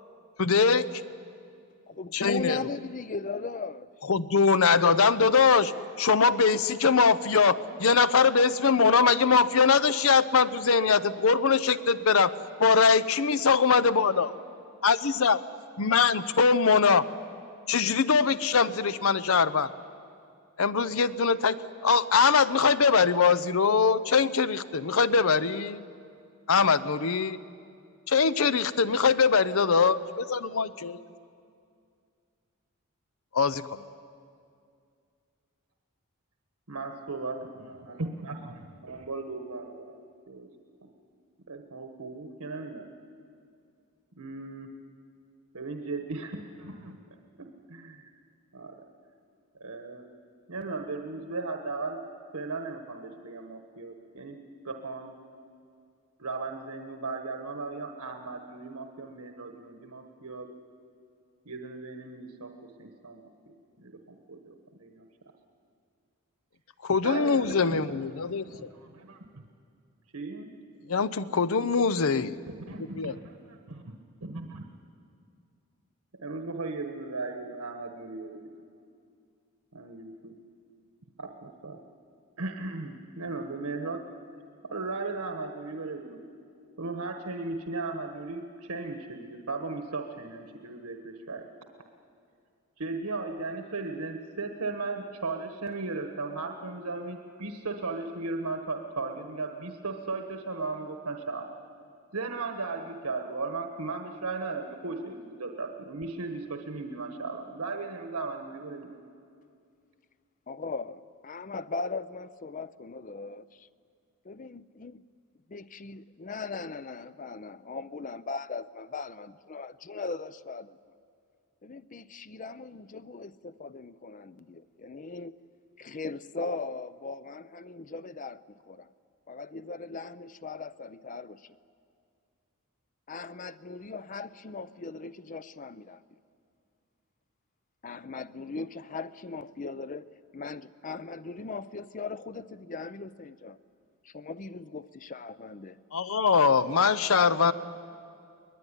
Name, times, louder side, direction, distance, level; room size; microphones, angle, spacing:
voice 1, 0.4-0.9 2.1-2.6 4.1-5.7 6.0-12.3 12.6-14.3 14.8-15.4 15.8-17.1 17.7-19.7 20.6-21.6 21.8-25.8 26.5-27.4 28.1-31.0 33.3-33.8 66.8-68.7 70.9-72.4 73.0-73.1 145.9-147.5, left 5 dB, 70° left, 0.7 m, -22 dB
voice 2, 1.9-3.9 110.5-113.7 114.2-115.0 115.5-120.8 121.6-125.4 125.8-128.9 129.3-131.6 133.1-136.0 137.8-143.6 144.0-145.8, left 4 dB, 35° left, 0.5 m, -38 dB
voice 3, 36.7-40.0 40.3-40.5 40.8-40.9 41.5-42.8 44.2-44.8 45.5-47.0 47.4-48.1 48.5-48.8 49.6-50.0 50.5-52.0 52.3-54.4 54.6-55.1 56.2-60.5 61.4-65.1 67.0-67.8 68.2-69.3 70.1-70.5 72.5-73.9 74.2-74.6 76.2-78.5 79.7-80.3 81.2-81.8 82.4-84.1 84.6-86.2 86.8-91.5 92.8-101.5 102.1-109.0, right 3 dB, 85° right, 1.4 m, -36 dB
23.5 x 20.0 x 9.9 m
head